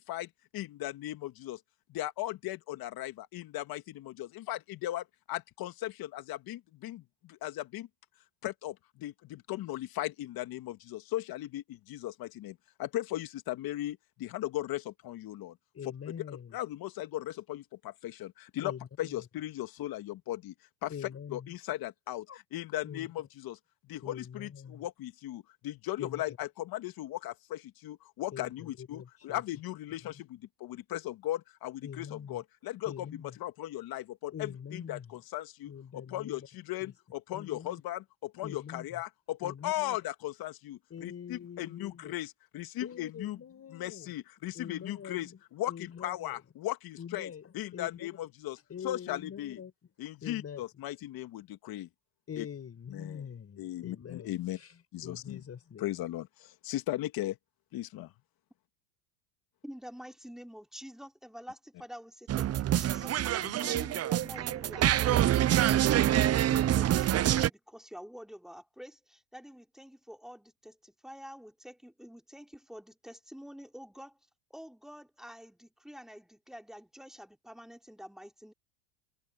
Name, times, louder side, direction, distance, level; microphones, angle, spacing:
voice 1, 0.0-1.6 1.9-7.9 8.4-15.6 16.5-18.7 19.0-20.5 20.8-20.9 21.3-23.6 23.8-43.4 43.7-48.6 48.8-49.6 50.0-51.9 52.4-52.5 52.9-53.2 53.6-54.6 54.9-55.4 55.8-57.4 57.7-58.1 63.4-63.8, left 15 dB, 50° left, 2.3 m, -37 dB
voice 2, 15.7-16.6 18.6-19.2 20.9-21.5 22.3-22.4 22.8-23.1 24.0-24.8 26.0-26.2 28.3-29.4 30.0-30.1 31.8-32.4 32.9-33.3 34.3-35.1 35.7-36.5 36.8-36.9 37.3-37.8 38.4-39.0 39.4-40.0 40.9-42.1 42.8-44.1 44.5-45.4 45.7-46.4 47.0-48.1 48.7-49.7 50.2-50.6 52.3-55.8, left 8 dB, 30° left, 5.8 m, -44 dB
voice 3, 59.6-74.2 74.5-78.5, equal, ahead, 4.1 m, -48 dB
sound 1, 62.3-67.5, right 12 dB, 30° right, 0.9 m, -26 dB
supercardioid pair, 95°, 46 cm